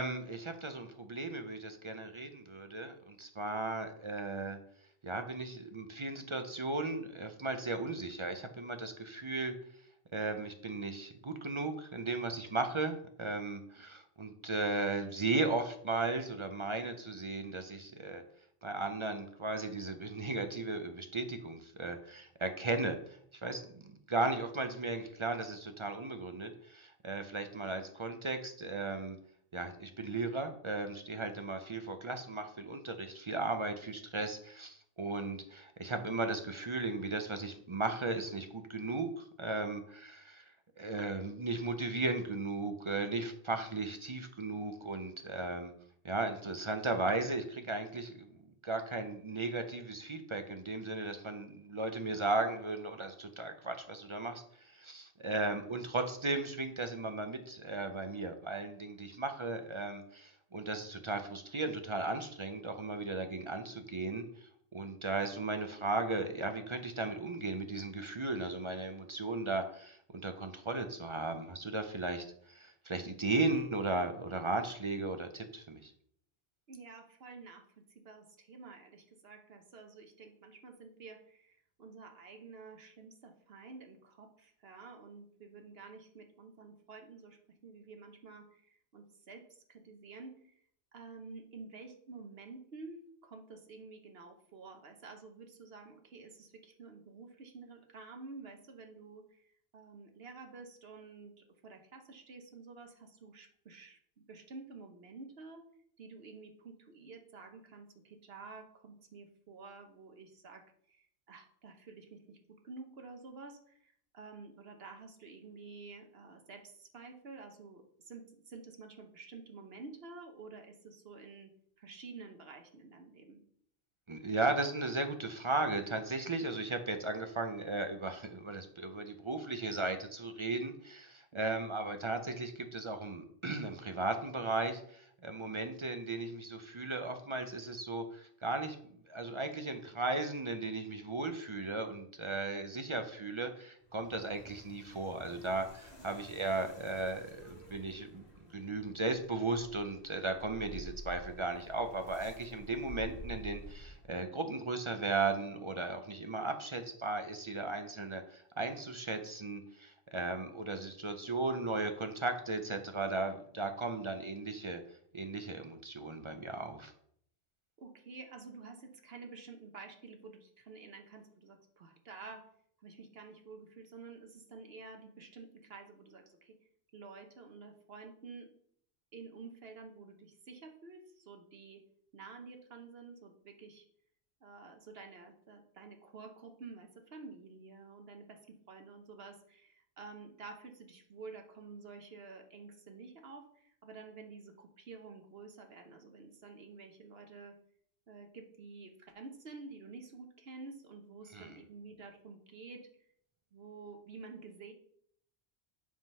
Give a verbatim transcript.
Ähm, ich habe da so 'n Problem, über das ich das gerne reden würde. Und zwar, äh, ja, bin ich in vielen Situationen oftmals sehr unsicher. Ich habe immer das Gefühl, ähm, ich bin nicht gut genug in dem, was ich mache, ähm, und, äh, sehe oftmals oder meine zu sehen, dass ich, äh, bei anderen quasi diese be negative Bestätigung f äh, erkenne. Ich weiß gar nicht oftmals ist mir eigentlich klar, das ist total unbegründet. Äh, vielleicht mal als Kontext, ähm, ja, ich bin Lehrer, ähm, stehe halt immer viel vor Klassen, mache viel Unterricht, viel Arbeit, viel Stress. Und ich habe immer das Gefühl, irgendwie das, was ich mache, ist nicht gut genug, ähm, ähm, nicht motivierend genug, äh, nicht fachlich tief genug. Und, ähm, ja, interessanterweise, ich kriege eigentlich gar kein negatives Feedback in dem Sinne, dass man Leute mir sagen würden: „Oh, das ist total Quatsch, was du da machst.“ Ähm, und trotzdem schwingt das immer mal mit, äh, bei mir, bei allen Dingen, die ich mache. Ähm, und das ist total frustrierend, total anstrengend, auch immer wieder dagegen anzugehen. Und da ist so meine Frage, ja, wie könnte ich damit umgehen, mit diesen Gefühlen, also meine Emotionen da unter Kontrolle zu haben? Hast du da vielleicht vielleicht Ideen oder oder Ratschläge oder Tipps für mich? Ja, voll nachvollziehbares Thema, ehrlich gesagt. Weißt du, also ich denke, manchmal sind wir unser eigener schlimmster Feind im Kopf, ja, und wir würden gar nicht mit unseren Freunden so sprechen, wie wir manchmal uns selbst kritisieren. Ähm, in welchen Momenten kommt das irgendwie genau vor? Weißt du, also würdest du sagen, okay, ist es wirklich nur im beruflichen R Rahmen, weißt du, wenn du, ähm, Lehrer bist und vor der Klasse stehst und so was, hast du sch besch bestimmte Momente, die du irgendwie punktuiert sagen kannst: „Okay, da kommt's mir vor, wo ich sage: ‚Ach, da fühle ich mich nicht gut genug‘“ oder so was? Ähm, oder da hast du irgendwie, äh, Selbstzweifel? Also, sind sind es manchmal bestimmte Momente oder ist es so in verschiedenen Bereichen in deinem Leben? Ja, das ist 'ne sehr gute Frage. Tatsächlich also, ich habe jetzt angefangen, äh, über über das über die berufliche Seite zu reden. Ähm, aber tatsächlich gibt es auch im im privaten Bereich, äh, Momente, in denen ich mich so fühle. Oftmals ist es so gar nicht also, eigentlich in Kreisen, in denen ich mich wohlfühle und, äh, sicher fühle, kommt das eigentlich nie vor. Also, da habe ich eher äh, bin ich genügend selbstbewusst und, äh, da kommen mir diese Zweifel gar nicht auf. Aber eigentlich in den Momenten, in denen, äh, Gruppen größer werden oder auch nicht immer abschätzbar ist, jeder Einzelne einzuschätzen, ähm, oder Situationen, neue Kontakte et cetera, da da kommen dann ähnliche ähnliche Emotionen bei mir auf. Okay, also du hast jetzt keine bestimmten Beispiele, wo du dich dran erinnern kannst, wo du sagst: „Boah, da habe ich mich gar nicht wohlgefühlt“, sondern ist es dann eher die bestimmten Kreise, wo du sagst: „Okay, Leute unter Freunden in Umfeldern, wo du dich sicher fühlst, so die nah an dir dran sind, so wirklich, äh, so deine de deine Core-Gruppen, weißt du, Familie und deine besten Freunde und so was. Ähm, da fühlst du dich wohl, da kommen solche Ängste nicht auf. Aber dann, wenn diese Gruppierungen größer werden, also wenn's dann irgendwelche Leute, äh, gibt, die fremd sind, die du nicht so gut kennst und wo es dann Mhm. irgendwie da drum geht, wo wie man gesehen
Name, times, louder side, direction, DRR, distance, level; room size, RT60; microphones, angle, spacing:
voice 1, 0.0-4.6 5.0-9.5 10.1-18.2 18.6-29.2 29.5-40.4 40.8-45.7 46.0-64.2 64.7-75.9 124.1-138.8 139.1-148.2 148.5-164.8 165.1-166.9 201.3-201.5, right 3 dB, 35° right, 7 dB, 0.6 m, -36 dB
voice 2, 76.7-87.4 87.6-90.6 90.9-105.6 106.0-110.6 110.9-121.5 121.8-123.4 131.3-131.6 146.0-146.2 167.8-172.5 172.8-176.5 176.9-178.5 179.1-181.8 182.1-183.8 184.4-197.5 198.1-202.9 203.5-204.7, right 4 dB, 65° right, 5 dB, 1.2 m, -50 dB
sound 1, 143.8-154.2, right 1 dB, 65° left, 2.2 m, -51 dB
7.6 x 3.8 x 5.5 m, 0.64 s
omnidirectional pair, 1.1 m